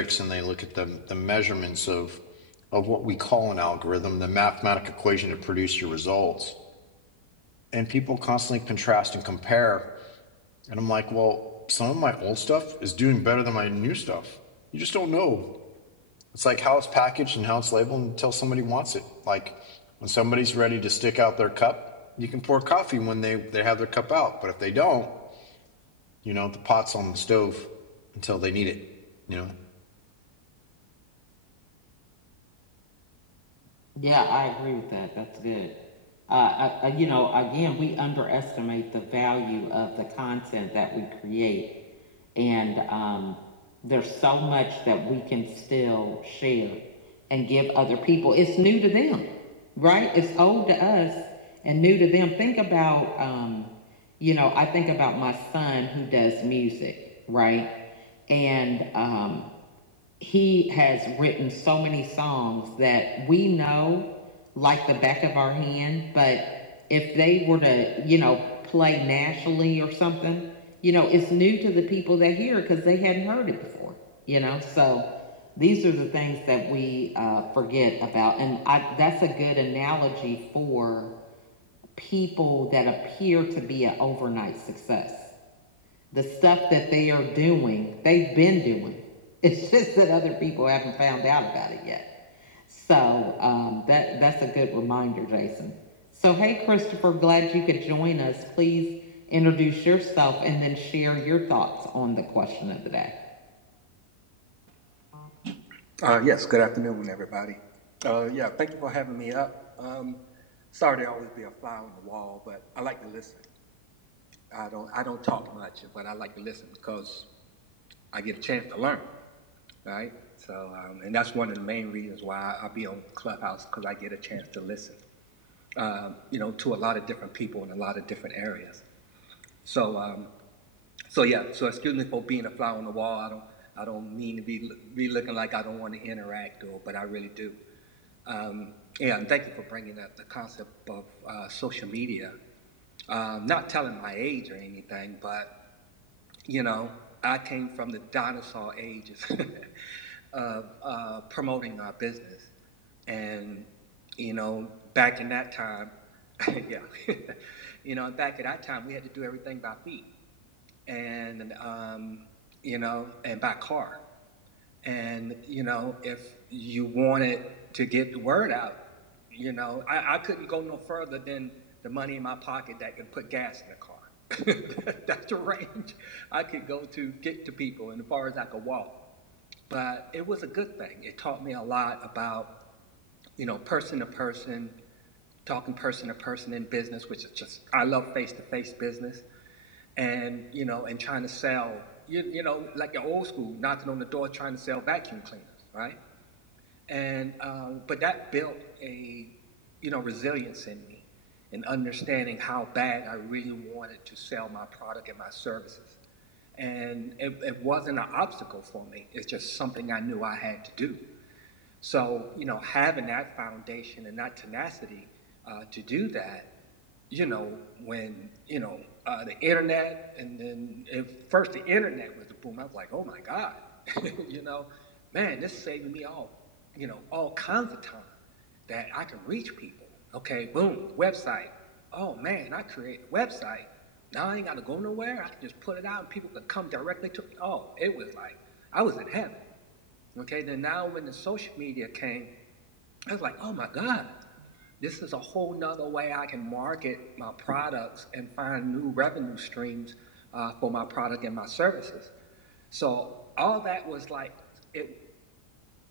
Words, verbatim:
and they look at the, the measurements of, of what we call an algorithm, the mathematical equation to produce your results. And people constantly contrast and compare. And I'm like, well, some of my old stuff is doing better than my new stuff. You just don't know. It's like how it's packaged and how it's labeled until somebody wants it. Like when somebody's ready to stick out their cup, you can pour coffee when they, they have their cup out. But if they don't, you know, the pot's on the stove until they need it, you know? Yeah, I agree with that. That's good. Uh, uh, you know, again, we underestimate the value of the content that we create. And um, there's so much that we can still share and give other people. It's new to them, right? It's old to us and new to them. Think about, um, you know, I think about my son who does music, right? And um, he has written so many songs that we know like the back of our hand, but if they were to, you know, play nationally or something, you know, it's new to the people that hear it because they hadn't heard it before, you know? So these are the things that we uh, forget about. And I, that's a good analogy for people that appear to be an overnight success. The stuff that they are doing, they've been doing. It's just that other people haven't found out about it yet. So um, that, that's a good reminder, Jason. So, hey, Christopher, glad you could join us. Please introduce yourself and then share your thoughts on the question of the day. Uh, yes, good afternoon, everybody. Uh, yeah, thank you for having me up. Um, sorry to always be a fly on the wall, but I like to listen. I don't, I don't talk much, but I like to listen because I get a chance to learn, right? So, um, and that's one of the main reasons why I'll be on Clubhouse, because I get a chance to listen, um, you know, to a lot of different people in a lot of different areas. So, um, so yeah, so excuse me for being a fly on the wall. I don't, I don't mean to be, be looking like I don't want to interact, or, but I really do. Um, yeah, and thank you for bringing up the concept of uh, social media. Um, not telling my age or anything, but, you know, I came from the dinosaur ages of uh, promoting our business. And, you know, back in that time, yeah, you know, back at that time, we had to do everything by feet and, um, you know, and by car. And, you know, if you wanted to get the word out, you know, I, I couldn't go no further than the money in my pocket that could put gas in the car. That's the range I could go to get to people, and as far as I could walk. But it was a good thing. It taught me a lot about, you know, person to person, talking person to person in business, which is just, I love face-to-face business. And, you know, and trying to sell, you, you know, like the old school, knocking on the door trying to sell vacuum cleaners, right? And, um, but that built a, you know, resilience in me, and understanding how bad I really wanted to sell my product and my services. And it, it wasn't an obstacle for me. It's just something I knew I had to do. So, you know, having that foundation and that tenacity uh, to do that, you know, when, you know, uh, the internet, and then if first the internet was the boom, I was like, oh my God, you know, man, this is saving me all, you know, all kinds of time that I can reach people. Okay, boom, website. Oh man, I create a website. Now I ain't gotta go nowhere. I can just put it out and people can come directly to me. Oh, it was like, I was in heaven. Okay, then now when the social media came, I was like, oh my God, this is a whole nother way I can market my products and find new revenue streams uh, for my product and my services. So all that was like, it,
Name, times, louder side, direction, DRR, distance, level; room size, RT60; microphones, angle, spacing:
voice 1, 0.0-2.2 2.7-6.5 7.7-9.8 10.7-11.4 11.7-14.4 14.7-15.4 16.3-21.8 22.2-25.1 26.2-27.7 28.1-28.8 29.3-29.5, left 5 dB, 45° left, 14 dB, 1.3 m, -25 dB
voice 2, 34.0-35.7 36.3-41.6 42.3-43.3 43.8-46.7 47.3-49.2 49.8-51.1 51.6-53.7 54.2-56.9 57.3-57.6 58.0-59.4 60.2-64.0 64.6-66.4 66.9-68.4 68.6-70.4 70.8-73.9 74.3-75.0 75.6-81.1 82.0-84.5 84.9-85.1 86.1-89.0 89.4-92.0 92.4-95.7 96.2-98.9 99.3-103.1 105.1-105.3, left 2 dB, 10° left, 7 dB, 1.4 m, -23 dB
voice 3, 105.4-107.6 108.0-109.5 109.8-110.2 110.7-113.3 114.5-117.2 118.1-119.0 119.9-120.1 120.4-125.0 125.8-128.8 129.7-130.3 131.1-133.4 133.8-137.6 138.3-142.4 143.1-145.5 146.4-146.9 147.2-152.5 153.1-153.7 154.2-155.9 156.4-160.0 160.9-162.2 162.6-164.0 164.8-167.4 167.7-168.7 169.3-171.5 171.8-174.0 174.3-178.9 179.7-182.5 183.4-184.7 185.5-195.4 195.7-196.0 196.9-199.3 199.8-201.0 201.5-205.8 206.6-211.0 211.8-215.1 215.4-216.4 217.1-223.6 223.9-224.8 225.1-226.3 226.7-228.1 228.7-231.5 231.9-233.7 234.1-238.3 238.7-239.4 240.2-242.3 243.0-244.1 244.4-244.5 244.8-252.1 252.7-253.1 253.4-254.3 254.7-254.9, right 6 dB, 60° right, 13 dB, 1.8 m, -32 dB
26.0 x 21.5 x 9.6 m, 1.3 s
omnidirectional pair, 1.7 m